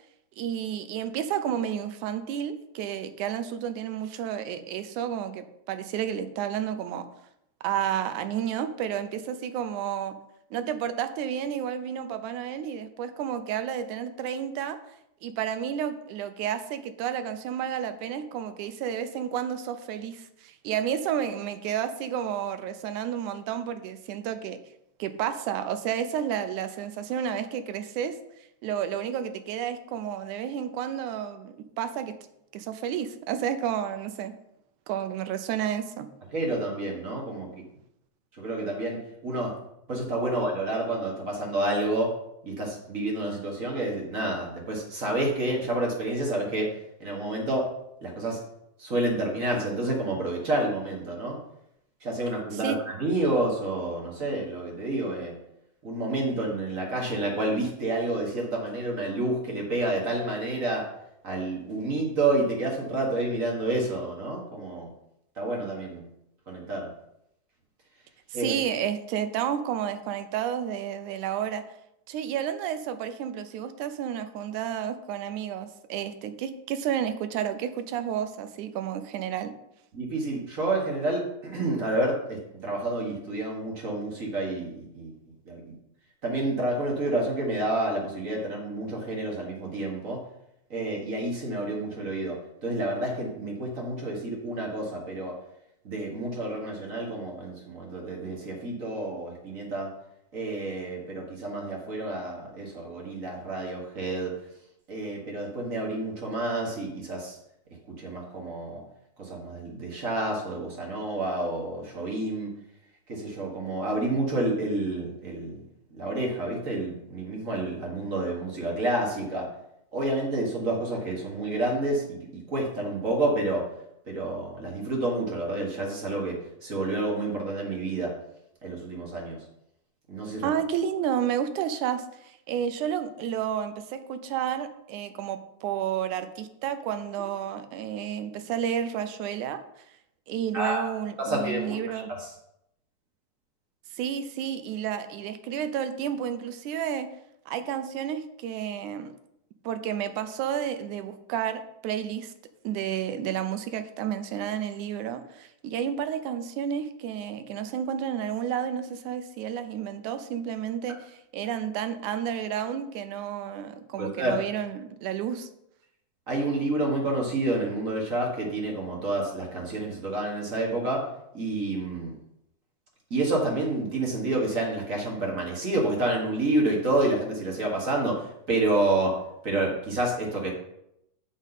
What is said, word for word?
Y, y empieza como medio infantil, que, que Alan Sutton tiene mucho eh, eso, como que pareciera que le está hablando como a, a niños, pero empieza así como, no te portaste bien, igual vino Papá Noel, y después como que habla de tener treinta y para mí lo, lo que hace que toda la canción valga la pena es como que dice de vez en cuando sos feliz. Y a mí eso me, me quedó así como resonando un montón porque siento que, que pasa, o sea, esa es la, la sensación una vez que creces, lo, lo único que te queda es como de vez en cuando pasa que, que sos feliz, o sea, es como, no sé, como que me resuena eso. Ajero también, ¿no? Como que yo creo que también uno, por eso está bueno valorar cuando está pasando algo y estás viviendo una situación que nada, después sabés que, ya por experiencia, sabés que en algún momento las cosas suelen terminarse, entonces como aprovechar el momento, ¿no? Ya sea una juntada con Sí, amigos o no sé, lo que te digo, eh, un momento en, en la calle en la cual viste algo de cierta manera, una luz que le pega de tal manera al humito y te quedas un rato ahí mirando eso, ¿no? Como está bueno también conectar. sí, Eh, este, estamos como desconectados de, de la hora. Che, y hablando de eso, por ejemplo, si vos estás en una juntada con amigos, este, ¿qué, qué suelen escuchar o qué escuchás vos así como en general? Difícil. Yo en general, al haber eh, trabajado y estudiado mucho música y, y- y- también trabajé en un estudio de grabación que me daba la posibilidad de tener muchos géneros al mismo tiempo, eh, y ahí se me abrió mucho el oído. Entonces la verdad es que me cuesta mucho decir una cosa, pero de mucho rock nacional, como en su momento te, te decía Fito o Spinetta, eh, pero quizá más de afuera, eso, Gorillaz, Radiohead, eh, pero después me abrí mucho más y quizás escuché más como cosas más de, de jazz o de bossa nova o Jobim, qué sé yo, como abrí mucho el, el- el- la oreja, ¿viste? El- mi- mismo al, al mundo de música clásica. Obviamente son todas cosas que son muy grandes y, y cuestan un poco, pero, pero las disfruto mucho, la verdad. El jazz es algo que se volvió algo muy importante en mi vida en los últimos años. No sé si eso... Ah, qué lindo, me gusta el jazz. Eh, yo lo, lo empecé a escuchar eh, como por artista cuando eh, empecé a leer Rayuela y luego un, Casa tiene un mucho libro. jazz. Sí, sí, y, la, y describe todo el tiempo, inclusive hay canciones que, porque me pasó de, de buscar playlist de, de la música que está mencionada en el libro, y hay un par de canciones que, que no se encuentran en algún lado y no se sabe si él las inventó, simplemente eran tan underground que no, como Puede que no ser. vieron la luz. Hay un libro muy conocido en el mundo del jazz que tiene como todas las canciones que se tocaban en esa época y, y eso también tiene sentido que sean las que hayan permanecido porque estaban en un libro y todo y la gente se las iba pasando, pero, pero quizás esto que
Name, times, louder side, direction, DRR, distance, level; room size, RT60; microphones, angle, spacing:
voice 1, 0.4-7.1 7.6-10.2 10.5-14.8 15.2-24.6 25.0-28.2 28.6-32.1 32.5-34.3 34.9-36.1 52.5-52.8 68.3-71.6 72.1-79.5 130.4-139.6 140.3-142.1 143.9-147.1 147.5-149.1 149.7-152.3 152.6-165.5, right 9 dB, 90° right, 10 dB, 2.2 m, -31 dB
voice 2, 36.3-37.5 38.4-39.5 39.9-42.1 42.4-46.7 47.0-47.7 48.0-48.4 48.8-51.4 52.0-55.3 55.8-60.9 61.2-64.9 65.4-66.0 66.5-66.9 68.3-68.5 79.9-85.1 85.4-85.7 86.2-90.2 90.7-95.4 95.8-99.9 100.3-104.3 104.9-107.4 108.0-108.8 109.2-112.5 113.1-115.6 115.9-119.5 119.9-123.7 124.1-128.1 128.6-129.4 130.1-130.5 140.5-140.8 141.2-141.8 142.1-142.3 164.0-164.4 166.3-171.1 171.3-172.1 173.1-179.2 179.4-180.5, right 2 dB, 35° right, -1 dB, 1.4 m, -29 dB
9.1 x 6.2 x 4.0 m, 0.80 s
omnidirectional pair, 3.4 m